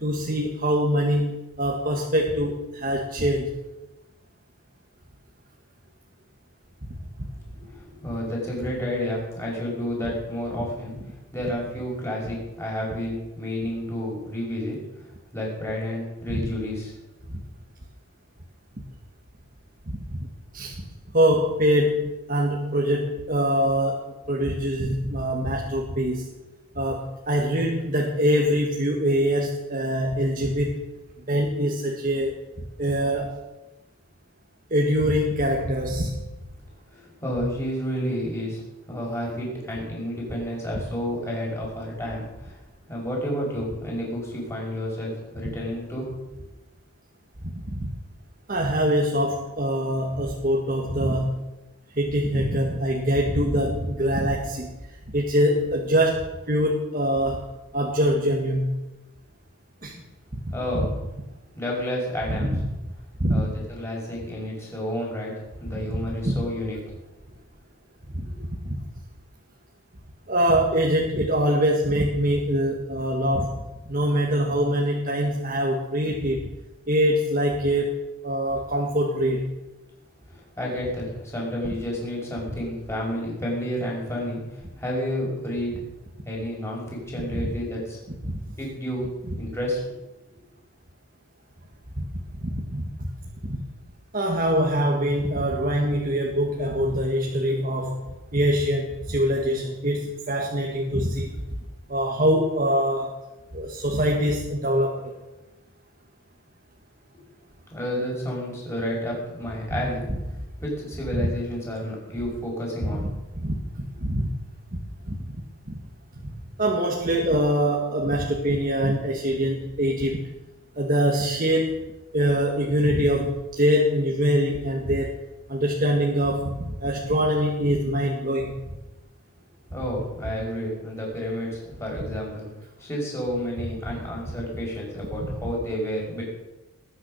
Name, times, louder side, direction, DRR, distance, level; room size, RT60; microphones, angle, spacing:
voice 1, 0.0-3.6 16.3-16.4 19.9-20.3 20.5-20.7 21.1-26.3 26.7-30.7 31.3-32.4 32.8-33.4 34.7-36.1 47.4-47.9 48.5-51.4 52.0-54.7 55.1-57.5 57.7-58.8 59.8-59.9 60.7-60.9 62.3-62.6 63.2-63.5 66.2-66.4 68.1-68.3 68.6-68.8 70.3-76.4 76.9-78.0 78.2-79.5 87.3-87.5 88.2-88.4 92.0-92.1 92.4-93.1 93.4-93.6 94.1-98.0 98.3-101.3 101.9-103.1 103.5-105.2 109.7-110.2 111.2-111.3 112.8-112.9 113.3-113.6 114.0-114.3 114.7-114.8 115.1-115.2 115.7-115.8 116.2-116.3 116.6-120.2 120.8-121.8 122.1-125.1 125.5-128.6, equal, 40° right, 0 dB, 1.7 m, -24 dB
voice 2, 7.5-11.0 11.3-16.9 36.9-38.6 38.9-42.6 42.9-46.2 60.5-60.9 61.6-62.5 63.3-66.8 68.3-68.4 80.3-85.8 86.2-88.0 88.6-89.1 89.4-90.0 107.7-110.1 110.6-113.1 129.7-132.5 132.8-136.2, equal, 10° left, -3 dB, 5.5 m, -30 dB
20.0 x 9.7 x 6.5 m, 1.0 s
head